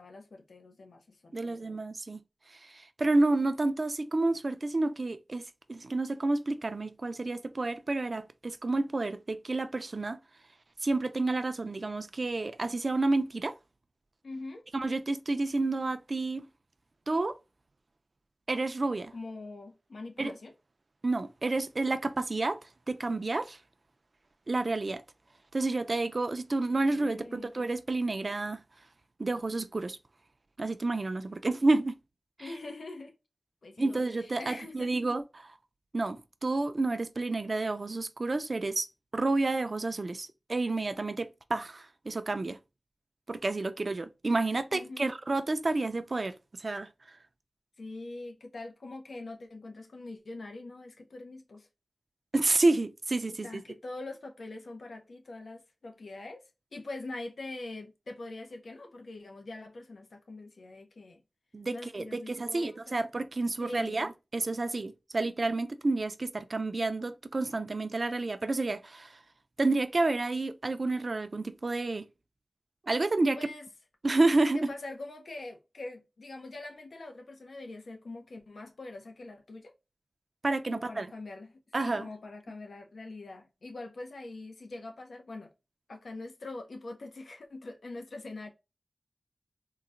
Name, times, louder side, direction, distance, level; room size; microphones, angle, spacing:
voice 1, 0.0-1.8 14.2-14.7 19.1-20.5 26.7-27.5 32.4-33.1 33.6-34.9 44.7-45.1 47.8-51.7 53.3-56.4 56.7-61.2 61.7-63.0 63.6-64.0 73.4-73.7 74.5-79.7 80.7-85.5 85.9-88.5, left 2 dB, 90° left, 0.5 m, -43 dB
voice 2, 1.3-2.2 2.6-5.4 5.7-10.2 10.8-13.5 14.7-16.4 17.1-17.4 18.5-19.1 20.2-20.3 21.0-22.6 22.9-23.6 24.5-25.0 25.5-28.6 29.2-30.0 30.6-31.9 32.4-32.5 33.8-35.5 35.9-38.9 39.1-42.6 43.3-46.9 52.3-53.6 61.5-69.2 69.6-72.0 72.9-73.4 74.0-74.7 80.4-81.1 81.7-82.1, right 2 dB, 55° right, 0.4 m, -30 dB
3.9 x 2.1 x 2.4 m
wide cardioid pair, 75°, 0 cm